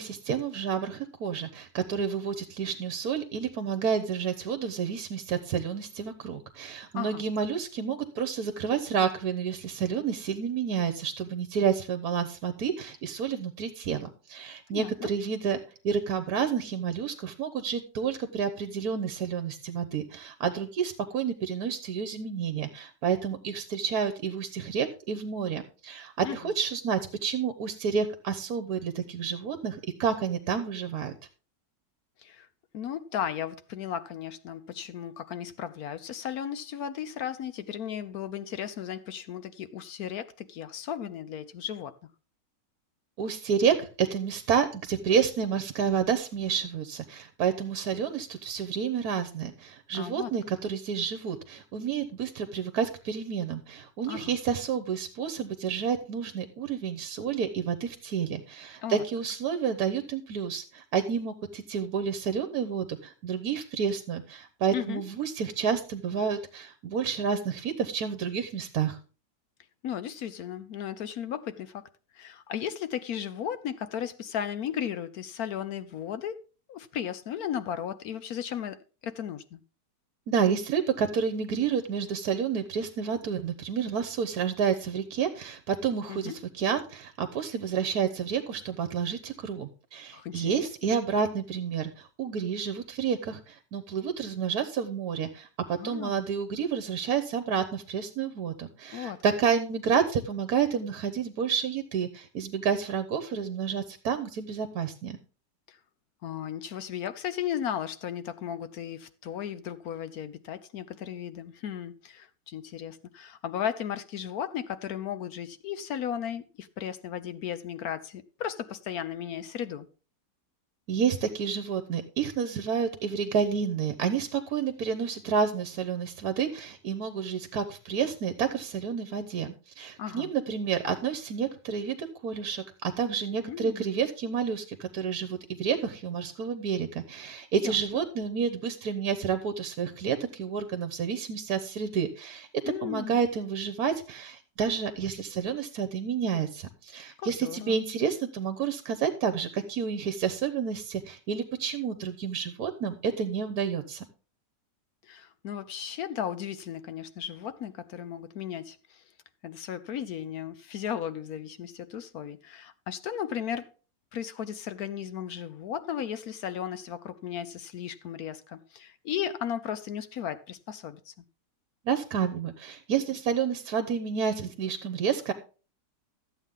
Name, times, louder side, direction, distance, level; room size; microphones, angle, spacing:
voice 1, 0.0-31.1 43.2-69.0 80.3-105.2 120.9-142.5 142.8-154.0 171.8-175.3, right 7 dB, 65° right, 1.3 m, -30 dB
voice 2, 6.9-7.3 14.7-15.1 26.2-26.5 32.2-32.5 32.7-42.0 49.9-50.3 54.1-54.4 58.8-59.0 64.7-65.0 69.8-71.8 72.1-79.6 86.1-86.4 90.1-90.7 95.7-96.2 98.9-99.2 105.7-105.8 106.2-119.9 130.0-130.3 133.4-133.8 137.6-138.0 142.7-143.2 147.2-147.8 155.0-159.0 159.4-163.7 164.1-171.1, left 9 dB, 65° left, 1.0 m, -35 dB
13.5 x 8.1 x 3.6 m
omnidirectional pair, 1.9 m